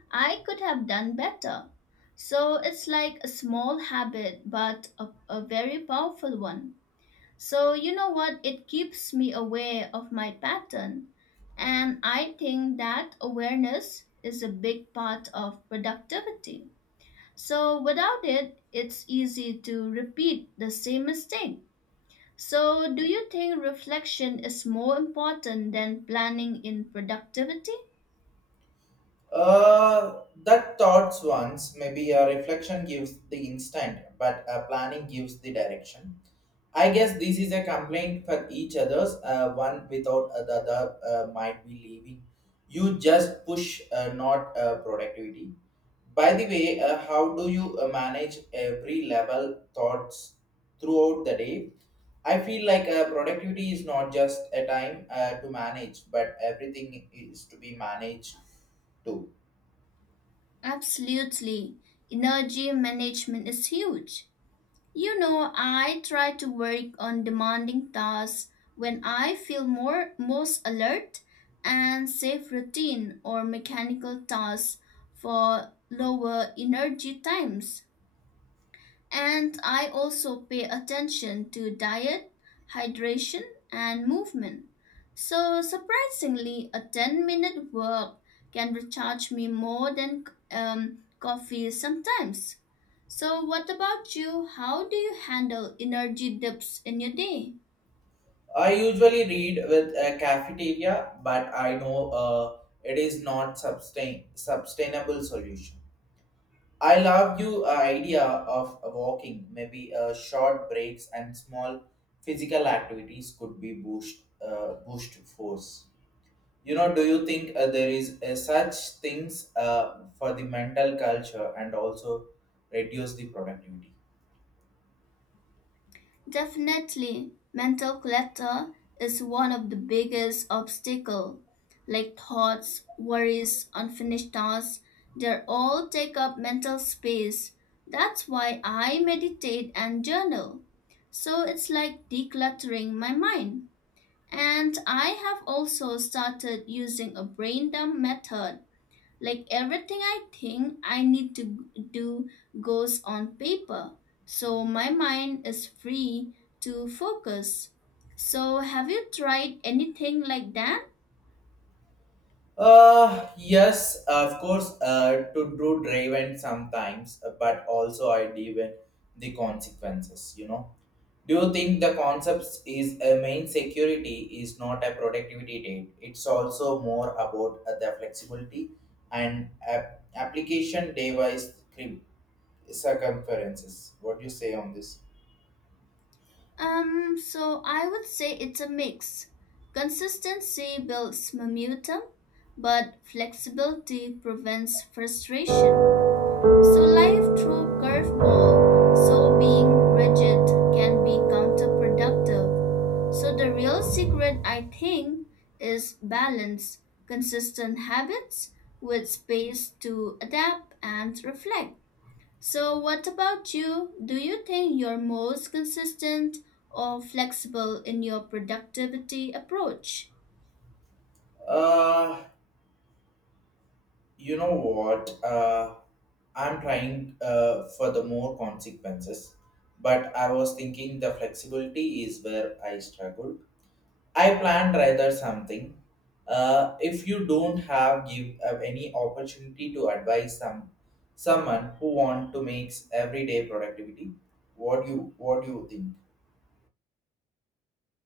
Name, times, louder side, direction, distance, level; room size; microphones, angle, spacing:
voice 1, 0.1-1.7 2.2-6.7 7.4-11.0 11.6-16.6 17.2-21.6 22.4-27.8 60.6-61.7 62.1-64.2 64.9-68.4 68.8-71.1 71.6-74.7 75.2-77.8 78.8-82.2 82.7-84.6 85.2-88.1 88.5-91.0 91.2-92.5 93.1-97.6 126.3-127.3 127.5-128.7 129.0-131.4 131.9-134.8 135.2-137.5 137.9-140.6 141.1-143.6 144.3-148.6 149.2-153.9 154.3-156.3 156.6-157.7 158.2-160.9 186.6-189.2 189.7-192.1 192.6-195.9 196.6-198.7 199.0-202.6 203.1-205.2 205.6-206.8 207.1-208.5 208.8-211.7 212.4-216.4 216.7-220.0, left 7 dB, 75° left, 0.4 m, -29 dB
voice 2, 29.3-36.2 36.7-42.2 42.7-45.5 46.2-50.3 50.8-51.7 52.2-58.3 59.1-59.3 98.5-105.7 106.8-111.8 112.3-114.1 114.4-115.8 116.6-122.2 122.7-123.8 162.6-168.8 169.2-170.7 171.3-178.6 179.1-181.5 181.8-182.0 182.7-184.9 221.4-222.3 224.2-225.8 226.3-229.3 229.8-233.4 234.1-235.7 236.3-240.7 241.2-244.1 244.6-245.9, equal, ahead, 0.6 m, -26 dB
sound 1, 195.5-204.6, right 5 dB, 55° right, 0.5 m, -19 dB
2.2 x 2.1 x 2.6 m
cardioid pair, 155°, 14 cm